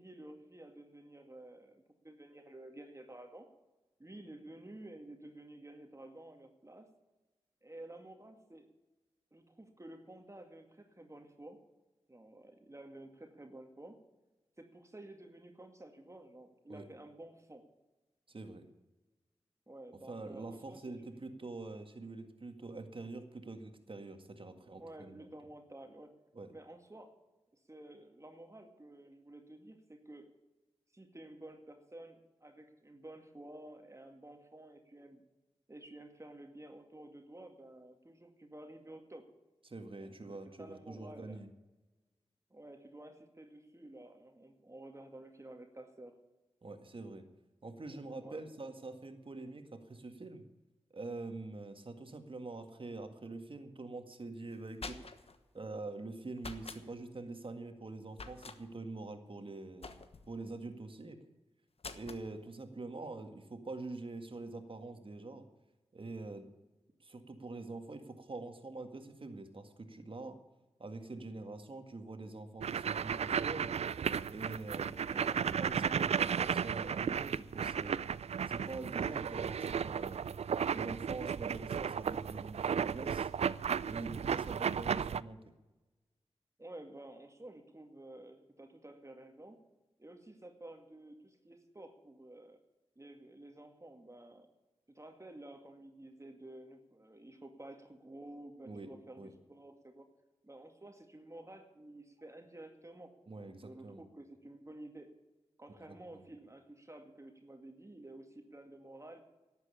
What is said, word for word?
lui aussi à devenir, euh, pour devenir le guerrier dragon. Lui, il est venu et il est devenu guerrier dragon à leur place. Et la morale, c'est, je trouve que le panda avait une très très bonne foi. Genre, il avait une très très bonne foi. C'est pour ça qu'il est devenu comme ça, tu vois. Genre, il avait Ouais, un bon fond. c'est vrai. Ouais, donc Enfin, euh, la force, elle était plutôt, euh, chez lui, elle était plutôt intérieure plutôt qu'extérieure, c'est-à-dire après Ouais, entraînement. plutôt mental, ouais. Ouais, Mais en soi, c'est la morale que je voulais te dire, c'est que si tu es une bonne personne avec une bonne foi et un bon fond et tu aimes et tu aimes faire le bien autour de toi, ben toujours tu vas arriver au top. c'est vrai, tu vas, C'est tu ça vas la toujours morale. gagner. Ouais, tu dois insister dessus là en, en regardant le film avec ta sœur. Ouais, c'est vrai. En plus, je me rappelle, Ouais. ça, ça a fait une polémique après ce film. Euh, ça, tout simplement, après, après le film, tout le monde s'est dit, bah, écoute, euh, le film, c'est pas juste un dessin animé pour les enfants, c'est plutôt une morale pour les, pour les adultes aussi. Et tout simplement, euh, il faut pas juger sur les apparences déjà. Et euh, surtout pour les enfants, il faut croire en soi malgré ses faiblesses. Parce que tu, là, avec cette génération, tu vois des enfants qui sont ambitieux. Et euh, même si les parents sont un peu, du coup, c'est, c'est pas évident d'avoir cette, euh, l'enfance, l'adolescence avec des, des faiblesses. Et du coup, ça doit bien les surmonter. Ouais, ben, en soi, je trouve euh, que tu as tout à fait raison. Et aussi, ça parle de tout ce qui est sport pour euh, les, les enfants. Ben, tu te rappelles, là, comme il disait, de, ne- euh, il faut pas être gros, ben, tu dois Oui, faire du oui, sport, c'est quoi. Ben, en soi, c'est une morale qui se fait indirectement. oui, Donc, euh, je trouve exactement. que c'est une bonne idée. Contrairement au Exactement. film Intouchable que tu m'avais dit, il est aussi plein de morale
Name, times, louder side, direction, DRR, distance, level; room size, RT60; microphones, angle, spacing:
voice 1, 0.0-3.5 4.0-6.9 7.6-8.7 9.3-11.6 12.1-14.0 14.6-17.7 19.7-21.3 24.6-26.1 26.5-27.1 27.5-30.3 30.9-35.2 35.7-39.3 40.0-41.4 42.5-46.2 48.2-48.4 75.1-75.5 86.6-89.6 90.0-92.6 93.0-94.5 94.9-100.1 100.4-105.1 105.6-109.2, right 1 dB, 25° right, 5 dB, 2.2 m, -52 dB
voice 2, 18.3-18.6 20.1-25.3 26.3-26.5 39.7-41.5 46.6-47.3 47.6-50.4 50.9-55.0 55.5-60.0 60.3-61.2 61.9-65.4 65.9-66.5 67.0-70.4 70.8-73.8 74.3-75.3 75.6-78.1 78.5-80.2 80.7-83.3 83.9-85.4 98.6-98.9 99.2-99.3 103.3-104.1 105.8-106.3, right 3 dB, 55° right, 7 dB, 1.9 m, -45 dB
sound 1, 54.5-55.4 56.4-56.8 58.1-58.6 59.8-60.3 61.8-62.3, left 4 dB, 65° left, 1.2 m, -46 dB
sound 2, 72.6-85.2, right 7 dB, 80° right, 0.4 m, -34 dB
12.0 x 8.3 x 10.0 m, 1.1 s
cardioid pair, 40°, 11 cm